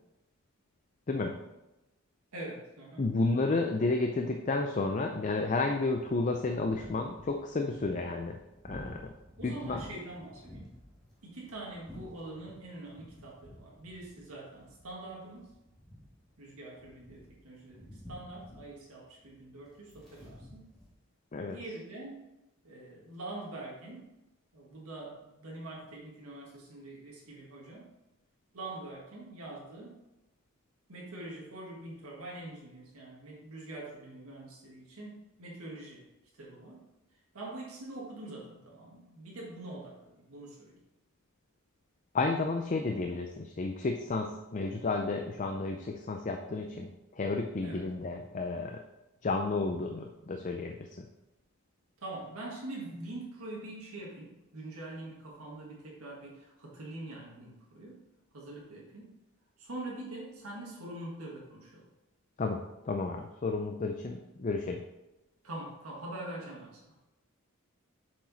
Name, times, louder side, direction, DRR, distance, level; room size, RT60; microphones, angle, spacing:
voice 1, 2.3-3.1 9.4-10.7 11.2-15.5 16.4-20.7 21.5-22.2 22.6-24.1 24.5-27.9 28.5-30.0 30.9-36.1 36.4-36.8 37.3-40.7 47.6-47.9 52.0-58.0 58.3-59.1 59.6-61.9 65.4-67.0, right 2 dB, 80° right, -3 dB, 1.6 m, -44 dB
voice 2, 3.0-8.4 8.6-9.1 9.4-9.8 21.3-21.6 42.1-46.9 47.2-48.8 49.2-51.1 62.4-62.6 62.9-64.8, left 3 dB, 35° left, 3 dB, 0.4 m, -31 dB
sound 1, 6.1-20.9, equal, ahead, 1.9 m, -52 dB
7.2 x 4.9 x 4.0 m, 1.0 s
head